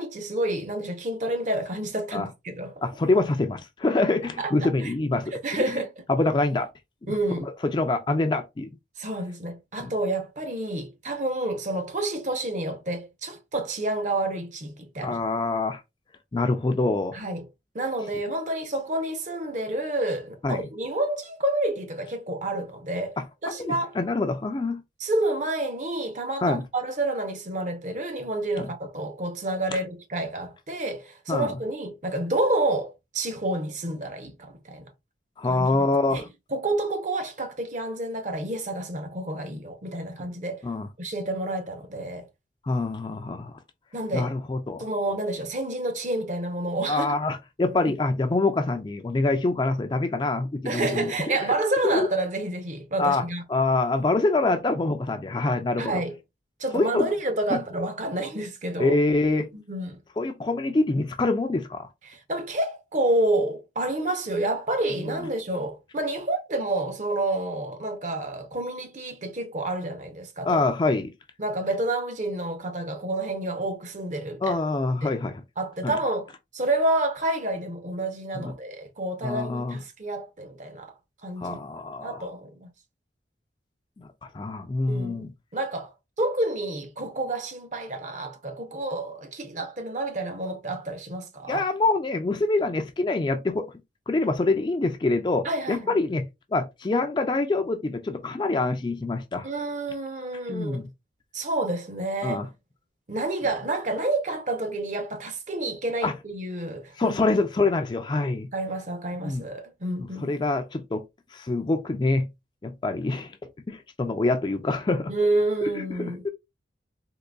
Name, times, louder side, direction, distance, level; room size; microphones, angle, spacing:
voice 1, 0.0-2.8 4.4-4.5 4.8-4.9 5.4-5.9 7.1-7.5 9.0-15.2 17.1-17.5 17.7-23.2 23.4-23.9 25.0-34.8 35.5-36.2 36.5-40.6 41.0-42.3 43.9-44.3 44.8-47.1 50.6-53.4 55.8-56.1 56.6-59.0 59.5-60.0 62.1-70.6 71.4-74.6 75.0-75.1 75.6-80.9 81.2-81.6 82.0-82.7 84.9-85.3 85.5-85.9 86.2-91.6 95.4-96.0 99.4-100.8 101.3-102.4 103.1-107.3 108.5-110.3 115.1-116.2, right 2 dB, 45° right, 0.7 m, -29 dB
voice 2, 2.8-5.8 6.1-6.7 7.4-8.7 9.8-9.9 15.0-15.8 16.3-17.2 20.4-20.6 23.6-24.8 26.4-26.6 28.6-28.7 29.7-29.8 31.3-31.5 35.4-36.3 40.6-40.9 42.7-43.6 44.1-44.9 46.9-51.4 51.8-52.1 53.0-53.2 53.5-55.9 56.7-57.1 57.5-57.6 58.8-59.5 60.2-61.9 65.0-65.3 70.4-71.1 74.4-75.4 75.8-75.9 78.3-78.5 79.2-79.8 81.4-82.2 84.0-85.3 91.5-93.7 94.1-99.5 100.5-100.9 102.2-102.5 106.0-106.1 107.0-108.5 109.2-109.4 110.2-111.0 111.3-112.3 112.6-113.4 113.7-115.1 115.6-116.3, left 2 dB, 25° left, 0.3 m, -25 dB
3.8 x 2.9 x 2.3 m
head